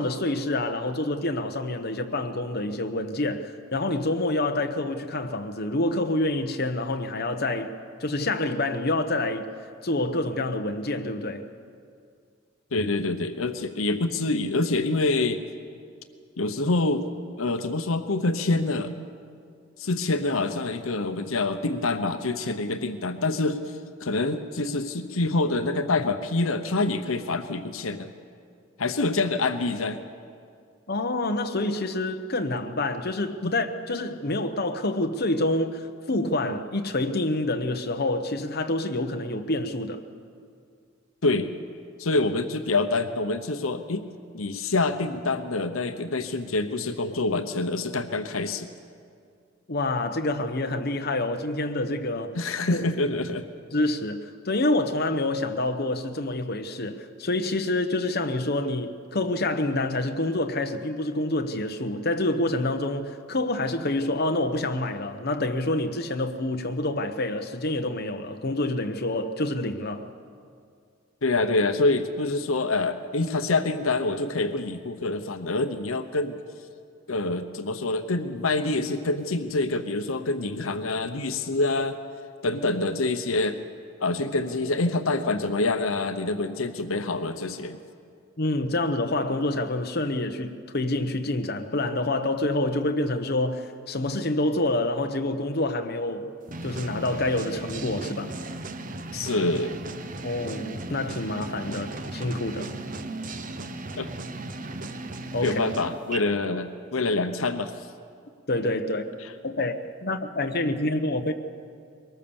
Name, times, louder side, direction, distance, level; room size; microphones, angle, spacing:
voice 1, 0.0-7.7 8.0-9.5 9.8-11.5 30.9-40.0 49.7-52.3 52.7-52.8 53.7-70.1 88.4-96.3 96.6-98.3 100.2-102.8 105.3-105.6 108.5-109.0 109.4-111.3, left 2 dB, 50° left, 1.0 m, -27 dB
voice 2, 12.7-15.4 16.4-17.1 17.4-18.9 19.8-23.6 24.0-28.1 28.8-30.0 33.4-33.5 41.2-41.5 42.0-44.0 44.3-48.7 52.3-53.5 71.2-76.4 77.1-82.0 82.4-83.6 84.0-87.8 99.1-99.8 101.7-101.8 104.0-104.1 105.4-107.9, left 2 dB, 80° left, 0.9 m, -26 dB
sound 1, 96.5-106.2, right 2 dB, 40° right, 0.8 m, -36 dB
22.5 x 19.0 x 7.1 m
head